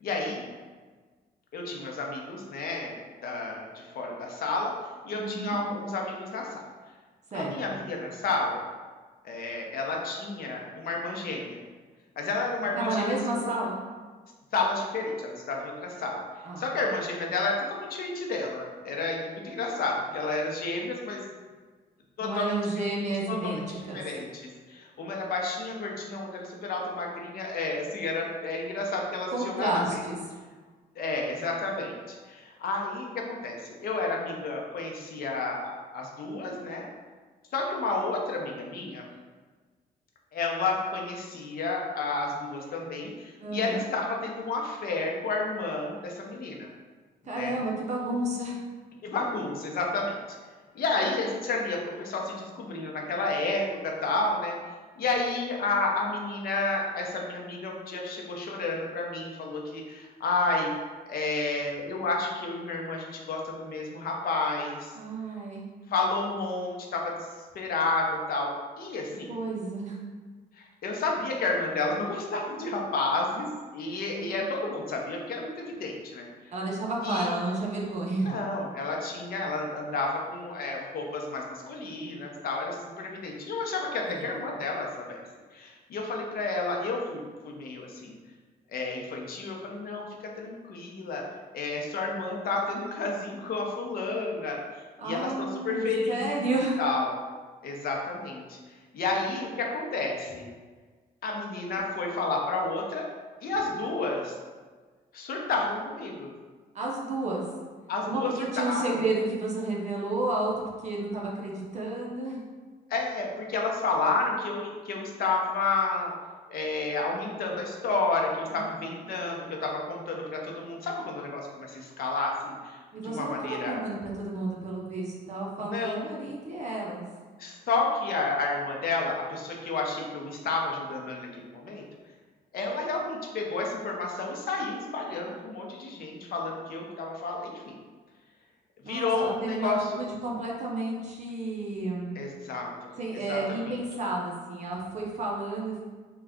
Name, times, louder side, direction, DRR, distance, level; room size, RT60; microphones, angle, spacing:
voice 1, 0.0-0.4 1.5-3.0 3.2-4.7 5.0-6.6 7.3-8.6 9.2-11.6 12.2-13.1 13.4-13.6 14.5-21.3 22.2-22.9 23.3-30.0 31.0-36.8 37.5-39.0 40.3-46.7 47.2-47.6 49.0-50.1 50.7-54.5 55.0-60.7 61.1-64.9 65.9-67.3 67.5-69.3 70.5-76.5 77.0-77.3 78.2-85.2 85.5-88.1 88.7-91.2 91.5-94.6 95.0-96.4 96.8-97.2 97.6-100.4 101.2-103.1 103.4-104.4 105.1-106.3 107.9-109.0 112.9-116.1 116.5-123.8 125.6-126.1 127.4-131.8 132.5-137.8 138.8-140.1 142.2-142.9 143.3-143.8, left 3 dB, 70° left, 0 dB, 0.7 m, -31 dB
voice 2, 5.2-5.6 7.3-7.7 12.7-13.8 16.4-16.7 22.2-24.0 29.3-30.2 43.4-43.8 47.2-48.6 65.0-65.7 69.3-70.0 74.1-74.4 76.5-78.3 84.1-84.2 95.0-96.8 106.7-107.4 108.0-110.5 110.8-112.5 118.5-118.6 122.9-127.1 138.8-139.7 140.0-142.1 143.0-145.8, right 2 dB, 45° right, -2 dB, 0.7 m, -31 dB
3.8 x 2.3 x 3.5 m, 1.4 s
cardioid pair, 140°, 16 cm